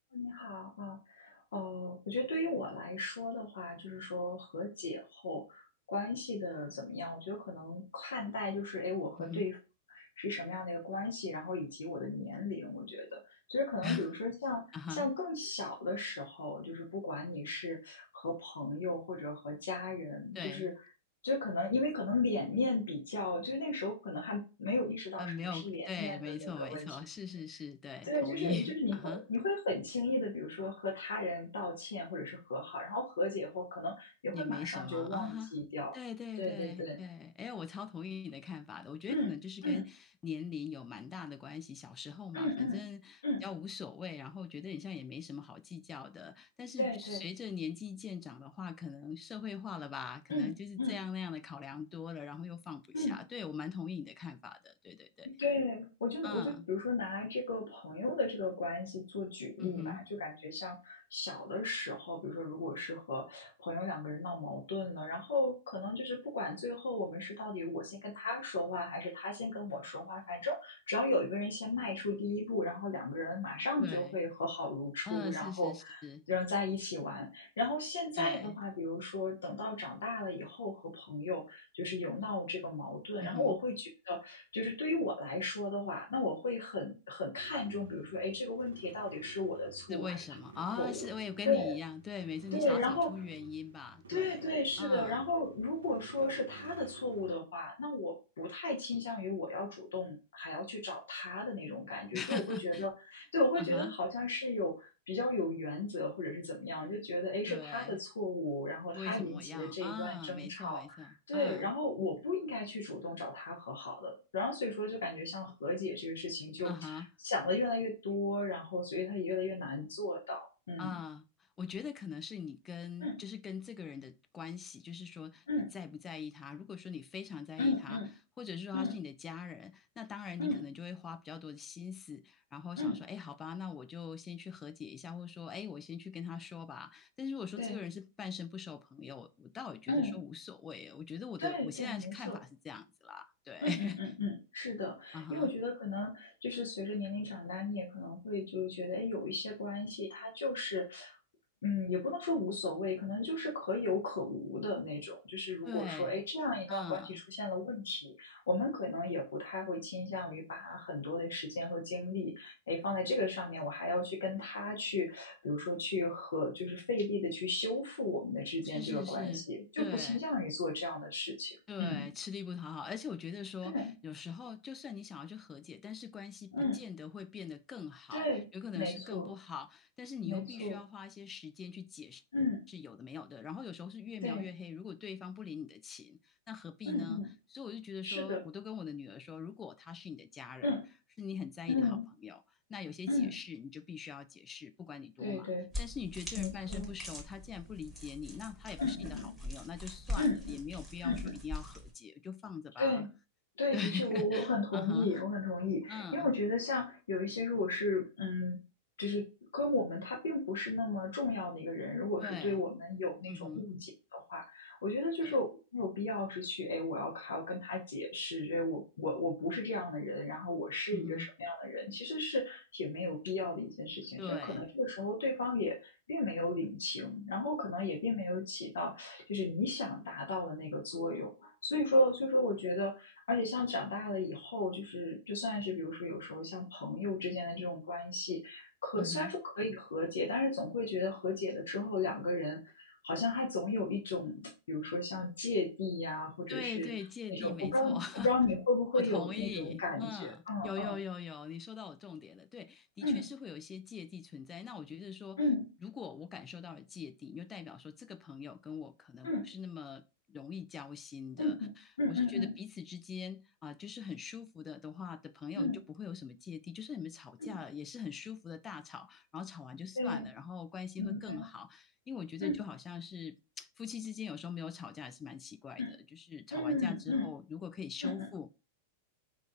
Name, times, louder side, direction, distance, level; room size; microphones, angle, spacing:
voice 1, 0.1-5.6 5.9-9.6 9.9-13.2 13.5-20.7 21.2-26.9 28.0-36.0 36.4-37.0 39.1-39.3 39.6-39.8 42.3-42.8 43.2-43.4 46.8-47.2 50.3-50.5 50.8-50.9 52.9-53.2 55.2-90.2 90.8-91.1 91.4-91.8 92.5-93.1 94.1-120.9 123.0-123.2 125.5-125.7 127.6-128.1 128.7-128.9 130.4-130.6 132.8-133.0 137.6-137.8 139.9-140.2 141.4-142.4 143.6-151.1 151.6-172.1 173.6-173.9 176.5-176.8 178.1-178.4 178.7-179.3 180.3-180.8 182.3-182.6 184.2-184.4 186.9-187.3 188.0-188.4 190.6-190.8 191.7-192.0 193.1-193.4 195.2-195.7 196.4-196.9 198.8-199.3 200.2-200.5 201.0-201.4 202.8-203.1 203.6-208.6 209.0-209.2 209.5-246.9 247.3-250.9 253.0-253.3 255.4-255.6 259.2-259.5 261.4-261.7 262.0-262.5 265.6-265.8 270.0-270.3 271.0-271.4 272.4-272.5 275.8-275.9 276.5-277.3 278.0-278.3, left 2 dB, 80° left, 0.8 m, -35 dB
voice 2, 14.7-15.1 20.3-20.7 25.2-29.2 34.3-35.5 35.9-55.3 56.2-56.7 59.6-60.0 73.8-74.2 75.0-76.2 78.2-78.6 83.2-83.5 89.9-94.4 94.8-95.2 102.1-102.9 103.6-103.9 107.5-108.0 108.9-111.7 116.6-117.1 120.8-121.2 121.6-125.4 125.7-128.0 128.4-144.0 145.1-145.5 155.6-156.2 156.7-157.2 168.6-169.4 169.8-170.2 171.7-178.3 178.5-182.2 182.7-186.2 186.5-187.2 187.5-190.7 191.2-192.0 192.2-192.4 192.7-195.5 195.8-203.0 203.7-205.2 205.9-206.3 212.2-212.6 213.3-213.7 215.2-215.4 220.9-221.3 224.2-224.7 239.0-239.3 246.5-248.3 249.1-255.4 255.8-260.0 260.3-261.6 262.1-275.8 276.1-278.5, left 7 dB, 25° left, 0.3 m, -43 dB
sound 1, 87.4-97.3, right 5 dB, 85° right, 0.6 m, -53 dB
Wet Squishy sound, 195.7-201.9, left 1 dB, 5° right, 1.3 m, -43 dB
3.5 x 2.9 x 2.6 m
hypercardioid pair, 105°, 0 cm